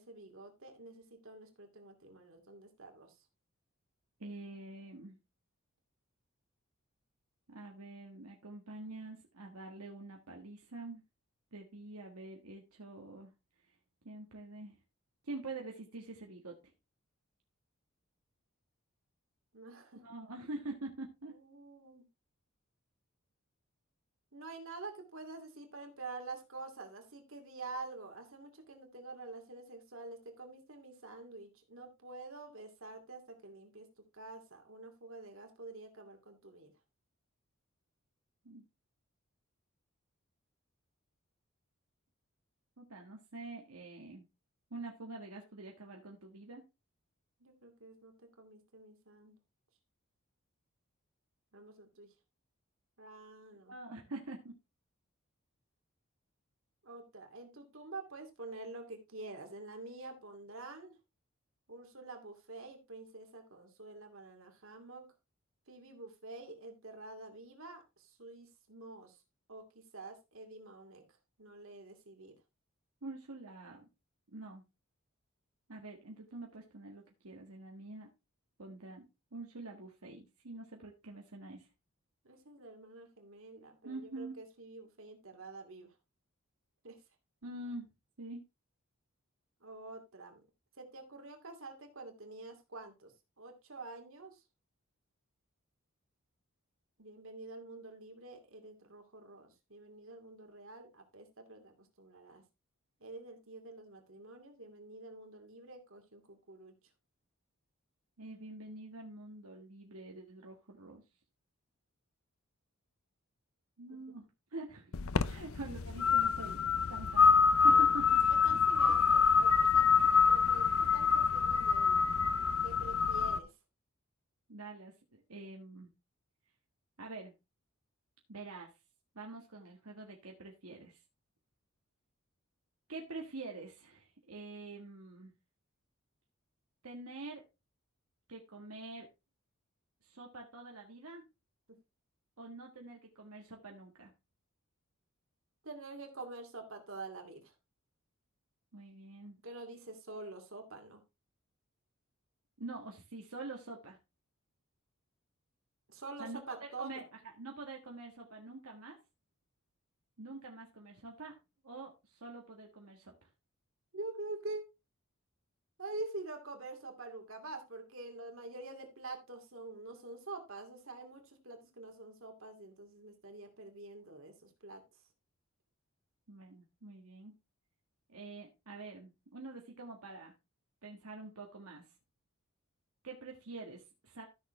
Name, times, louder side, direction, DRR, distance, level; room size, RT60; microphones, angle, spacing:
voice 1, 0.0-3.2 19.5-20.0 21.3-22.0 24.3-33.9 34.1-36.7 47.4-49.4 51.5-52.1 53.0-53.8 56.8-61.0 61.7-65.1 65.7-69.2 69.5-71.0 71.4-72.4 82.2-85.9 86.8-87.0 89.6-90.4 90.8-94.4 97.0-102.4 103.0-106.7 113.9-114.0 117.7-122.0 122.6-123.5 141.7-141.8 145.6-147.5 149.4-151.0 155.9-157.0 163.9-164.7 165.8-174.8, right 3 dB, 70° right, 4 dB, 2.5 m, -47 dB
voice 2, 4.2-5.2 7.5-11.0 11.5-13.3 14.0-14.8 15.2-16.7 20.0-21.3 38.4-38.6 42.8-44.2 44.7-46.6 53.7-54.5 73.0-73.9 74.3-74.6 75.7-78.1 78.6-79.0 79.3-81.7 83.8-84.4 87.4-87.9 88.2-88.4 108.2-111.0 113.8-114.2 114.5-114.9 115.3-116.6 116.9-118.2 118.5-118.6 124.5-125.9 127.0-127.3 128.3-128.7 129.1-131.0 132.9-135.3 136.8-137.4 138.3-139.1 140.0-141.2 142.4-144.1 148.7-149.4 152.6-154.0 156.2-157.1 157.4-159.0 160.2-161.4 161.6-163.3 176.3-177.3 178.1-180.3 180.8-181.8 183.0-184.2, right 2 dB, 90° right, 1 dB, 1.6 m, -46 dB
sound 1, 114.9-123.4, left 5 dB, 75° left, 0.7 m, -26 dB
14.0 x 6.5 x 3.2 m, 0.24 s
head